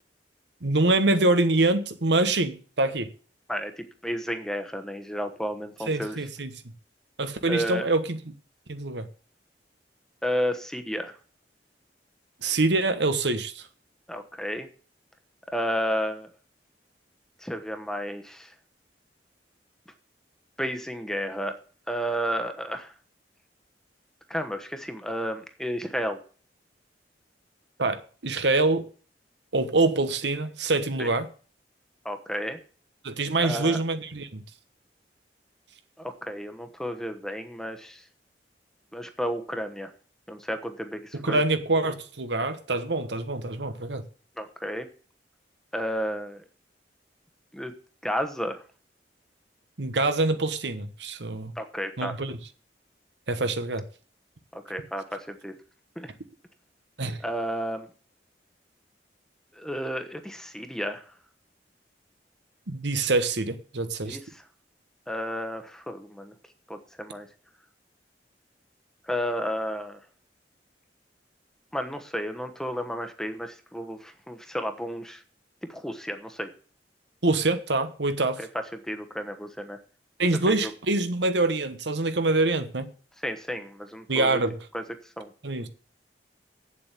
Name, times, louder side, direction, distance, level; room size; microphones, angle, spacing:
voice 1, 0.6-3.1 5.9-6.5 7.2-8.2 8.7-9.1 12.4-13.7 27.8-28.9 29.5-31.3 33.0-34.4 41.1-44.0 49.8-51.5 52.0-52.4 53.3-53.8 57.0-57.2 62.7-64.2 77.2-78.4 80.2-82.9 84.1-84.6 85.4-85.7, right 2 dB, 80° right, 1.2 m, -25 dB
voice 2, 3.5-6.2 7.5-7.9 10.2-11.1 14.1-14.7 15.5-16.3 17.4-18.5 20.6-21.5 21.9-22.9 24.3-26.2 31.0-31.1 32.0-32.6 33.4-33.8 36.0-38.0 38.9-39.9 40.3-41.4 44.4-44.9 45.7-46.4 47.5-47.7 48.0-48.6 51.6-52.1 54.5-55.5 56.0-56.1 57.2-57.9 59.6-61.0 64.0-64.4 65.1-66.3 66.7-67.3 69.1-70.0 71.7-75.2 75.7-76.5 78.4-78.5 78.8-79.8 80.5-80.7 83.2-84.4 84.7-84.8 85.2-85.3, equal, 5° left, 1.1 m, -32 dB
8.4 x 7.4 x 8.2 m
head